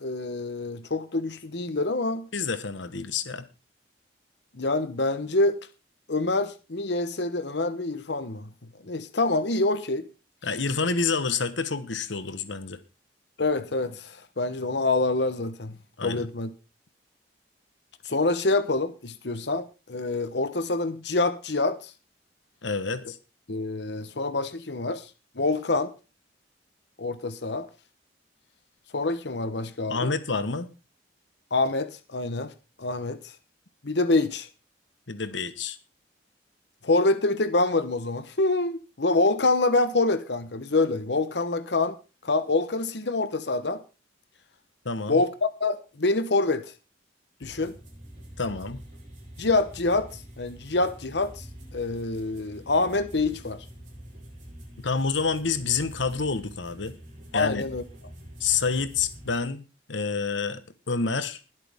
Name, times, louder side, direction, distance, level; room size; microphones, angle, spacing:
voice 1, 0.0-2.3 4.5-5.6 6.1-8.5 8.8-10.1 13.4-16.5 18.0-21.9 23.5-25.0 25.4-25.9 27.0-27.7 28.9-30.1 31.5-32.5 32.8-33.2 33.8-34.5 36.8-42.0 42.2-43.8 45.1-46.6 47.4-47.7 49.4-50.1 50.4-51.4 51.7-53.6 57.3-57.8, left 2 dB, 65° left, 1.1 m, -26 dB
voice 2, 2.3-3.5 10.4-12.8 16.0-16.3 22.6-23.2 29.9-30.7 35.1-35.8 44.8-45.2 48.4-48.8 54.8-56.9 57.3-57.6 58.4-60.6 60.9-61.4, left 4 dB, 85° left, 1.3 m, -28 dB
sound 1, 47.4-59.4, equal, 45° right, 7.3 m, -46 dB
21.0 x 8.1 x 3.6 m
head